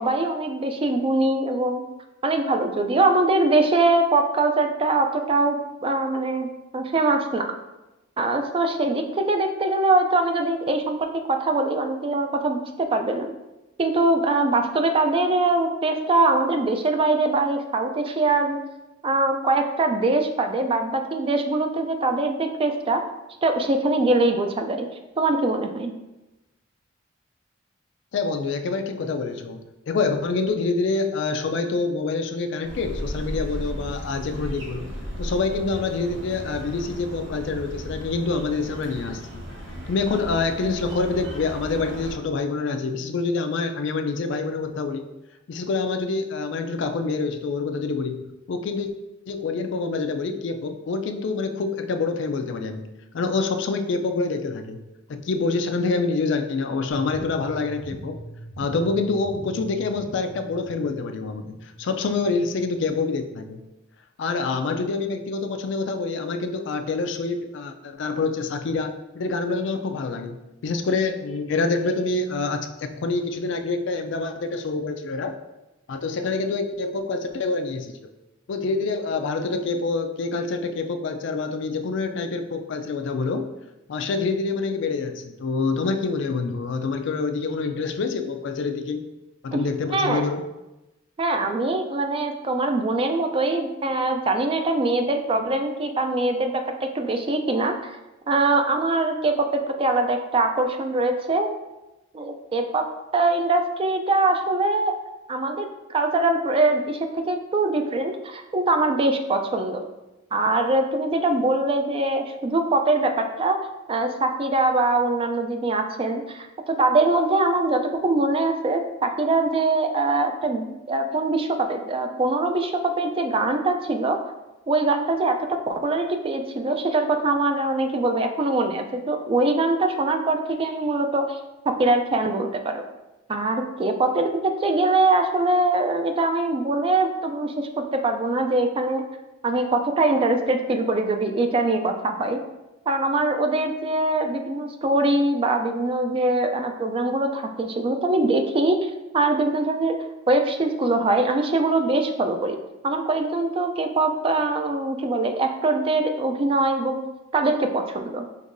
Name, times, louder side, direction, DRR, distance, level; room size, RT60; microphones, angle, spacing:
voice 1, 0.0-1.8 2.2-6.5 6.7-7.5 8.2-13.3 13.8-18.6 19.0-23.0 23.4-24.9 25.2-25.9 89.5-89.6 89.9-90.2 91.2-97.7 98.3-101.5 102.1-102.8 103.1-104.9 105.3-109.8 110.3-113.6 113.9-124.2 124.7-131.4 131.7-132.8 133.3-139.1 139.4-142.4 142.9-150.0 150.3-152.6 152.8-157.0 157.3-158.3, right 2 dB, 30° right, 6 dB, 0.3 m, -22 dB
voice 2, 28.1-39.5 39.9-45.1 45.5-48.9 49.3-52.9 53.1-54.8 55.1-58.2 58.6-63.6 64.2-75.3 75.9-78.1 78.5-83.5 83.9-89.1 89.4-90.4, left 4 dB, 70° left, 7 dB, 0.4 m, -26 dB
sound 1, 32.6-42.1, equal, 70° right, 1.1 m, -35 dB
sound 2, 56.9-62.9, right 1 dB, 45° right, 1.2 m, -41 dB
5.3 x 3.0 x 2.5 m, 0.99 s
head